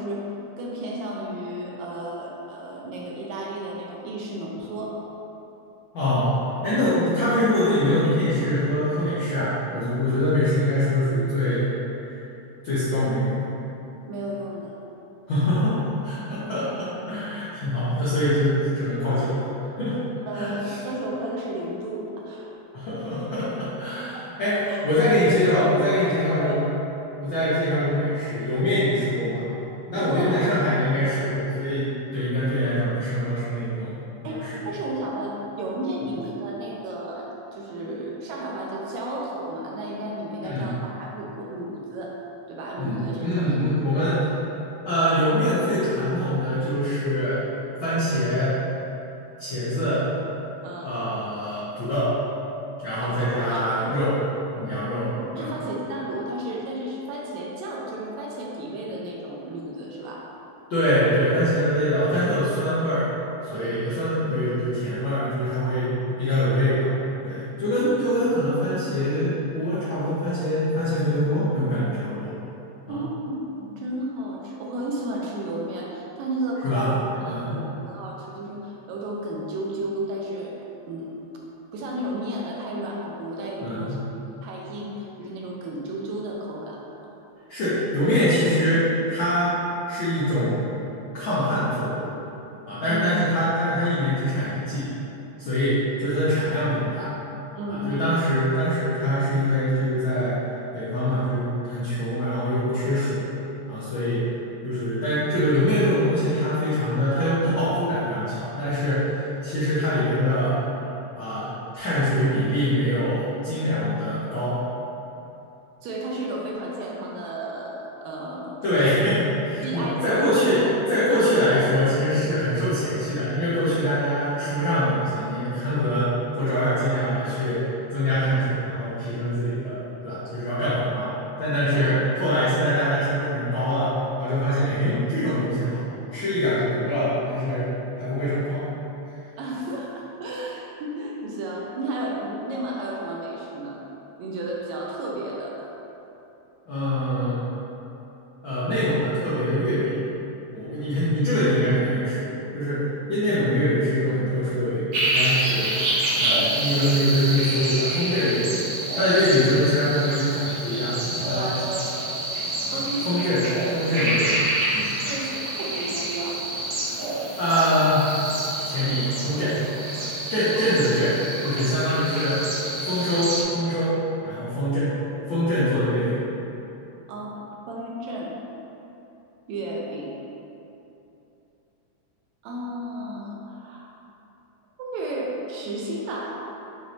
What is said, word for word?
就是更偏向于呃呃那个意大利的那种意式浓缩。哦，哎，那他为什么会跟你没有意式和和美式啊？我觉我觉得美式应该是不是属于最最 strong 的一种？没有用的。挺好，那所以就只能靠酒。呃，到时候喝的是零度的。哎，我再给你介绍，我再给你介绍一个，我再介绍一个美式莜面，你吃过吗？那我觉得你在上海你应该吃过，所以对，应该对你来讲不是个陌生的一种一种食物。但是我想问，莜面你们的那个就是上海话叫浇头嘛？那应该你们应该知道嗯它还会有个卤子，对吧？卤子嗯是什么嗯，我们呃莜面最传统的就是番茄、茄子、嗯，呃土豆，然后再哦，加肉，羊肉是放啊。茄子蛋卤，它是但是是番茄酱，就是番茄底味的那种卤子是吧？对对，番茄的味道，番茄有酸味儿，所以有酸有有甜味儿，就是它会比较有味道。对，就跟就跟可能番茄锅差不多，番茄番茄牛油锅那种感觉差不多啊，嗯，真好吃，我很喜欢吃莜面，它那个口是吧？感嗯很好吃，就是有种梗啾啾，但是嗯，不像那种面的太软糊，但有同时嗯，又不太硬，就是那种梗啾啾的口感。是莜面，其实它是一种抗旱作物啊，但是但是它但是它一年只产一季，所以就是它的产量比较大啊。就是当嗯嗯时当时它是因为就是在北方嘛，就是很穷，然后又缺水啊，所以就是但是这个莜面这种东西它非常的它有它饱腹感非常强，但是其实它里边的啊、碳水比例没有精粮的高。所以它是一种非常健康的呃 对，G I 在过去，奖。在过去来说，其实是很受嫌弃的，因为过去大家吃不上东西，你恨不得多找点精粮来去增加碳水，然后提升自己的，对吧？就是要干活嘛。但但是后来现在大家生产力高了，然后就发现，哎，这种东西好，吃一点儿就得了，但是还不会长胖。行，你还有你另外还有什么美食呢？你觉得比较特别的？嗯呃，内蒙的特别的月饼，我你看你这个你应该肯定没吃过，就是因内蒙的月饼是一种很特殊的月饼，它是呃你可你可以可以搜一下风叶月饼，它的月饼之后虽然它跟日产不一样，呃枫叶的枫叶的月饼，嗯这是口的需要。啊、前提风叶镇镇子的镇，就是相当于是丰收丰收，然后丰镇丰镇做的月饼。哦，风筝月饼啊，是实心的。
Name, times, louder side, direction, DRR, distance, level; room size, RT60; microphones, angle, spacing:
voice 1, 0.0-5.0 14.1-14.8 20.3-22.5 24.1-24.3 24.7-24.9 26.4-26.7 30.0-30.5 34.2-43.8 50.6-50.9 53.0-54.0 55.2-60.3 63.5-63.7 72.9-80.6 80.9-81.2 81.7-84.0 84.3-86.8 92.9-93.2 97.6-98.1 115.8-119.1 119.6-120.8 121.1-121.3 131.7-132.0 139.4-143.8 144.2-145.7 161.4-162.1 162.7-163.2 164.9-166.5 177.1-177.3 177.7-178.4 179.5-180.1 182.4-184.0 184.8-186.5, right 1 dB, 80° right, -2 dB, 1.8 m, -33 dB
voice 2, 5.9-6.4 6.6-11.7 12.0-12.1 12.6-13.5 15.3-19.5 19.8-20.0 20.3-20.8 22.7-26.6 27.2-29.6 29.9-34.5 40.4-40.7 42.8-44.3 44.8-47.4 47.8-48.5 49.4-50.0 50.8-52.1 52.8-54.1 54.5-55.5 60.7-63.1 63.4-65.9 66.2-72.3 72.9-73.0 76.6-77.6 83.6-84.0 87.5-89.5 89.9-90.6 91.1-92.1 92.7-94.9 95.4-97.1 97.7-100.4 100.7-103.3 103.7-104.3 104.6-110.5 111.1-114.6 118.6-127.6 127.9-131.1 131.4-133.9 134.2-135.8 136.1-137.7 138.0-138.6 146.7-147.4 148.4-150.0 150.5-152.8 153.1-155.7 156.2-158.7 158.9-161.6 162.6-162.7 163.0-163.5 163.7-164.5 164.7-165.0 167.4-168.1 168.7-169.6 170.0-171.1 171.4-172.4 172.8-174.9 175.3-176.2, equal, 75° left, -11 dB, 1.1 m, -24 dB
sound 1, 154.9-173.4, right 1 dB, 65° right, 1.7 m, -27 dB
6.2 x 3.1 x 2.6 m, 3.0 s
omnidirectional pair, 3.4 m